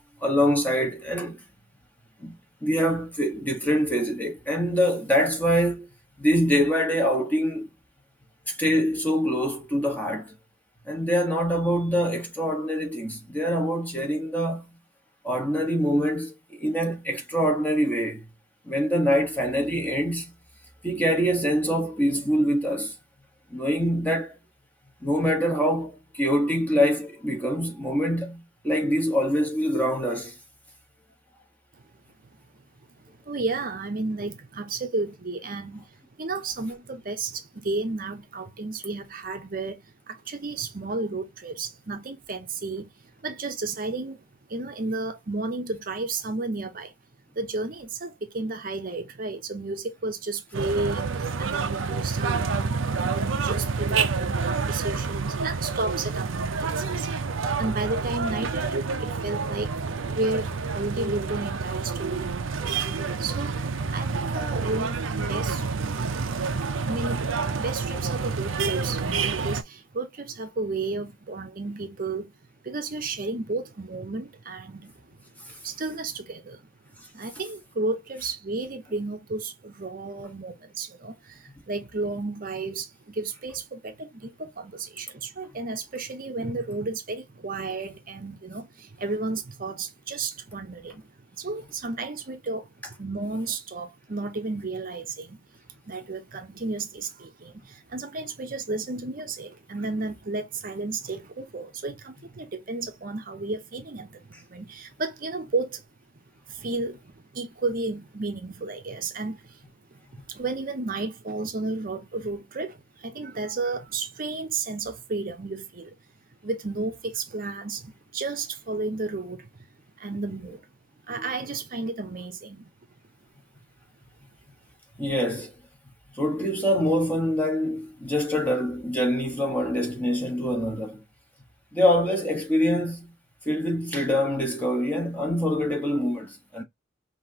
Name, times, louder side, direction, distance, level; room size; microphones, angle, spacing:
voice 1, 0.2-1.4 2.2-5.9 6.2-7.7 8.5-10.3 10.9-14.8 15.2-18.3 18.6-20.3 20.8-22.9 23.5-24.4 25.0-30.3 75.5-75.6 110.2-110.3 125.0-125.5 126.1-131.0 131.7-133.1 133.5-136.6, equal, 10° left, 1.2 m, -25 dB
voice 2, 33.0-46.9 47.3-57.1 57.6-59.7 60.1-62.8 63.2-65.7 66.6-67.2 67.6-72.3 72.6-75.2 75.6-76.6 77.1-95.4 95.8-105.8 106.5-109.6 110.1-115.9 116.4-119.7 120.0-120.6 121.1-122.7, right 3 dB, 45° right, 0.8 m, -33 dB
sound 1, 50.5-69.6, right 4 dB, 75° right, 0.6 m, -28 dB
5.8 x 2.9 x 2.8 m
head